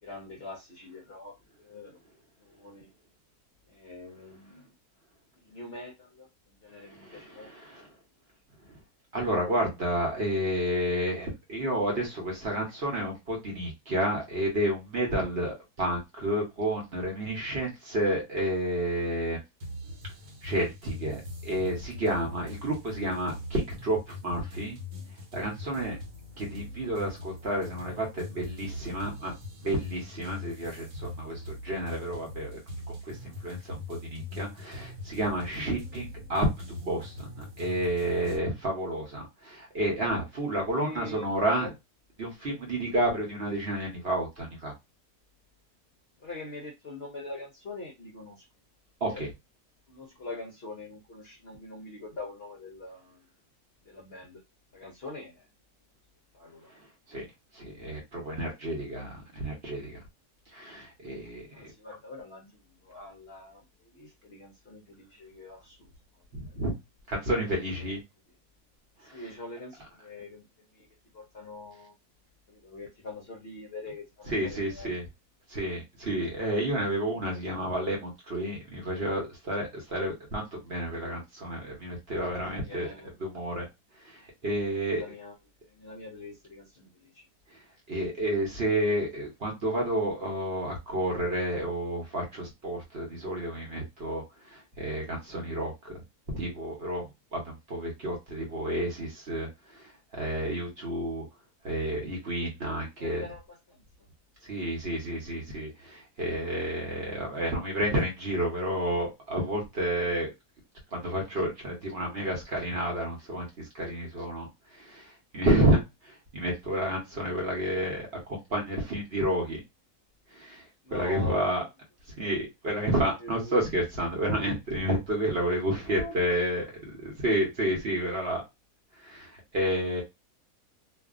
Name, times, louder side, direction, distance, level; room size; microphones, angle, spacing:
voice 1, 0.0-2.0 2.4-2.9 3.7-4.7 5.4-7.5 40.7-41.7 46.2-48.5 49.1-49.2 49.9-53.3 53.8-54.4 54.7-55.5 56.3-56.7 61.1-65.9 66.5-66.6 67.7-67.9 69.1-70.5 70.7-70.9 71.1-72.0 72.5-75.0 82.3-83.2 84.8-85.4 85.7-87.3 103.0-104.1 120.8-121.4 123.2-123.6 125.8-126.4, left 2 dB, 55° left, 0.7 m, -44 dB
voice 2, 6.9-7.9 8.7-8.8 9.1-19.4 20.4-24.8 25.3-26.0 26.4-29.3 29.6-32.6 32.9-41.7 42.2-44.7 49.0-49.3 56.7-56.8 57.1-57.2 57.5-60.0 60.5-61.5 66.3-66.7 67.1-68.0 69.0-69.2 74.3-75.0 75.5-82.9 83.2-83.7 84.0-85.0 87.5-87.6 87.9-95.9 96.3-101.3 101.6-103.2 104.4-110.3 110.9-119.6 120.3-121.6 122.2-128.4 129.0-130.0, right 1 dB, 50° right, 0.9 m, -30 dB
sound 1, 19.6-38.4, left 2 dB, 65° right, 1.2 m, -42 dB
2.6 x 2.4 x 2.4 m
omnidirectional pair, 1.7 m